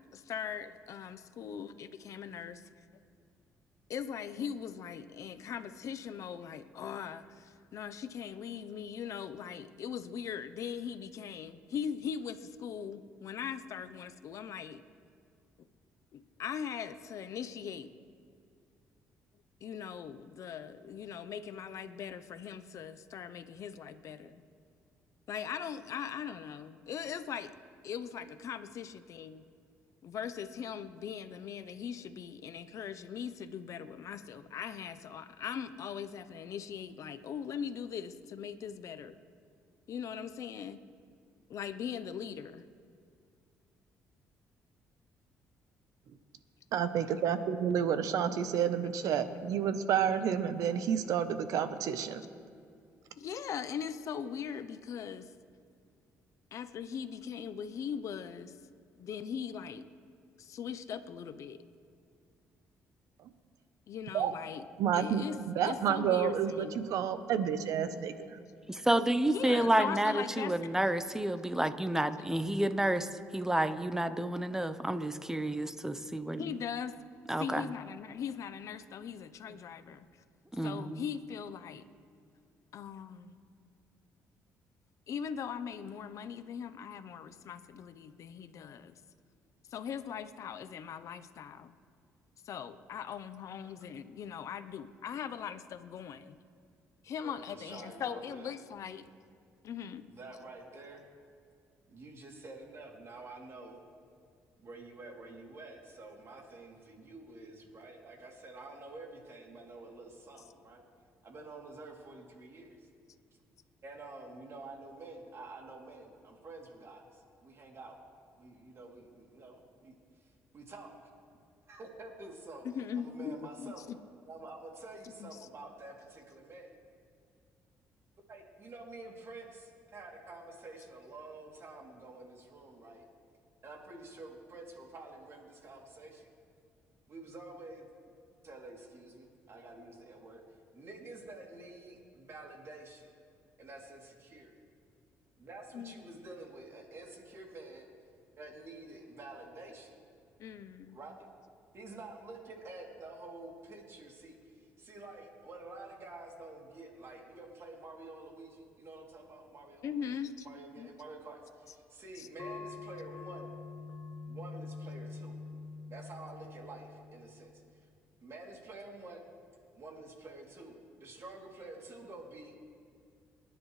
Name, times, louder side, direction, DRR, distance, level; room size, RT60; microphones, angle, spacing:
voice 1, 0.1-2.7 3.9-14.8 16.1-17.9 19.6-24.4 25.3-27.5 27.8-29.4 30.0-39.2 39.9-40.8 41.5-42.6 53.2-55.3 56.5-58.6 59.0-59.8 60.4-61.6 63.9-64.6 64.9-65.4 65.6-66.8 69.3-70.5 76.4-76.9 77.4-80.1 80.6-81.8 82.7-83.4 85.1-89.0 89.7-91.7 92.4-96.4 97.0-99.0 99.6-100.1 122.6-124.0 125.2-125.4 145.7-146.0 150.4-151.0 159.8-160.5 160.8-160.9 162.2-162.3, left 7 dB, 65° left, 12 dB, 0.8 m, -40 dB
voice 2, 46.7-52.3 64.1-64.3 64.8-68.4, right 8 dB, 75° right, 11 dB, 0.9 m, -30 dB
voice 3, 68.7-76.5 77.3-77.7 80.5-81.0, right 1 dB, 10° right, 12 dB, 0.8 m, -30 dB
voice 4, 97.1-98.8 100.1-101.1 101.9-103.8 104.6-110.8 111.2-112.8 113.8-118.0 118.4-120.9 121.7-122.6 123.0-123.8 124.3-126.7 128.3-133.0 133.6-136.3 137.1-137.9 138.4-143.1 143.6-144.5 145.4-147.9 148.4-150.0 150.9-151.3 151.7-160.1 160.4-163.5 164.2-165.4 165.9-167.9 168.2-169.2 169.7-172.5, right 2 dB, 50° right, 0 dB, 3.1 m, -49 dB
sound 1, 162.4-167.5, left 3 dB, 30° left, 1.4 m, -45 dB
28.0 x 10.0 x 3.3 m, 2.3 s
supercardioid pair, 75°, 6 cm